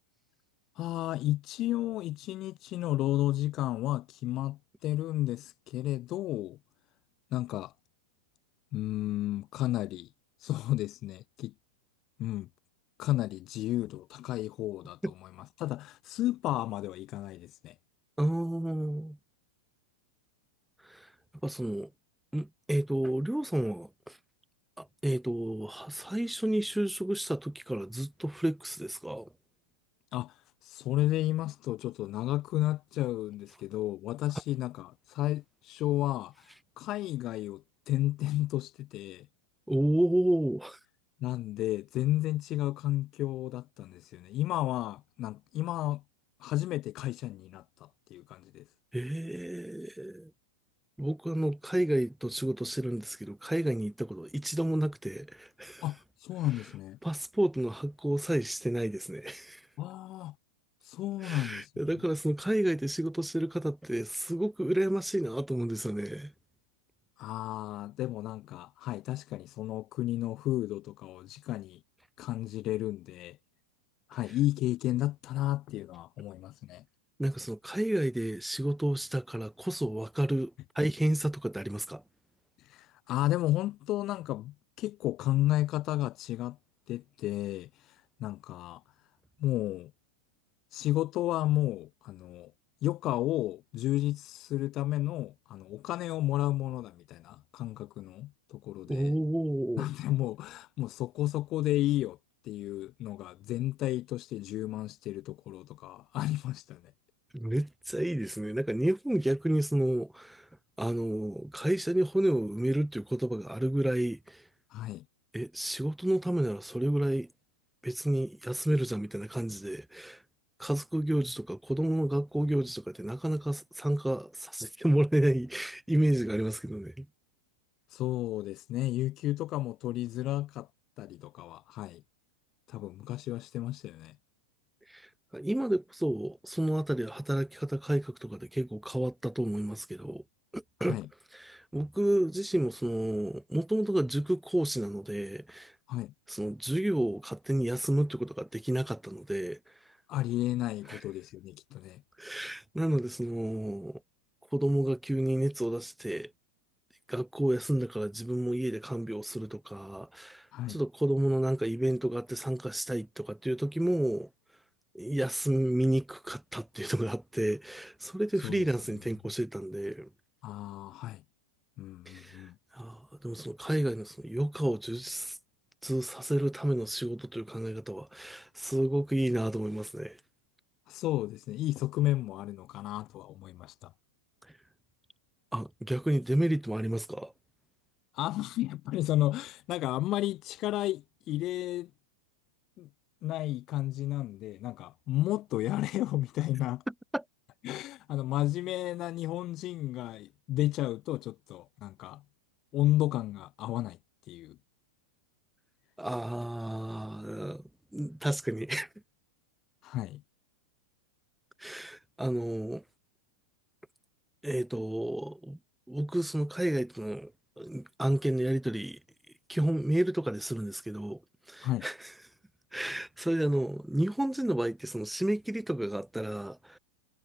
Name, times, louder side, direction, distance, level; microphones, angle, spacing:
voice 1, 0.8-6.6 7.3-7.7 8.7-10.1 10.4-11.5 12.2-12.5 13.0-15.3 15.6-17.7 30.1-39.3 41.2-46.0 46.4-48.6 55.8-57.0 59.8-60.3 60.8-61.7 67.2-71.8 72.2-73.4 74.1-76.8 82.6-86.6 86.9-88.8 89.4-89.9 90.7-92.5 92.8-99.1 99.8-102.2 102.4-106.8 114.7-115.0 127.9-130.7 131.0-132.0 132.7-134.2 140.8-141.1 145.9-146.1 150.1-152.0 160.5-160.8 168.4-168.7 170.4-171.2 171.8-172.5 180.9-183.9 188.1-191.9 192.8-192.9 193.2-196.8 197.6-202.2 202.7-204.0 204.3-204.6 209.8-210.2 221.6-221.9, left 15 dB, 40° left, 1.5 m, -32 dB
voice 2, 18.2-19.2 20.9-21.1 21.4-21.9 22.3-24.2 24.8-29.3 39.7-40.8 48.9-50.3 51.0-55.8 57.0-59.6 61.2-66.3 77.2-82.0 98.9-99.9 107.3-110.5 110.8-114.4 115.3-117.3 117.8-120.2 120.6-127.1 134.9-135.1 135.3-140.2 140.5-141.0 141.3-145.7 146.3-149.6 150.9-151.0 152.2-154.0 154.5-156.3 157.1-164.3 164.9-170.1 172.1-175.4 175.8-180.2 185.5-187.3 197.1-197.2 206.0-207.6 207.9-208.9 211.6-212.8 214.4-215.6 215.9-217.3 217.6-219.0 219.5-221.2 221.5-222.0 222.7-226.8, right 1 dB, 5° right, 0.3 m, -31 dB
hypercardioid pair, 100°, 0 cm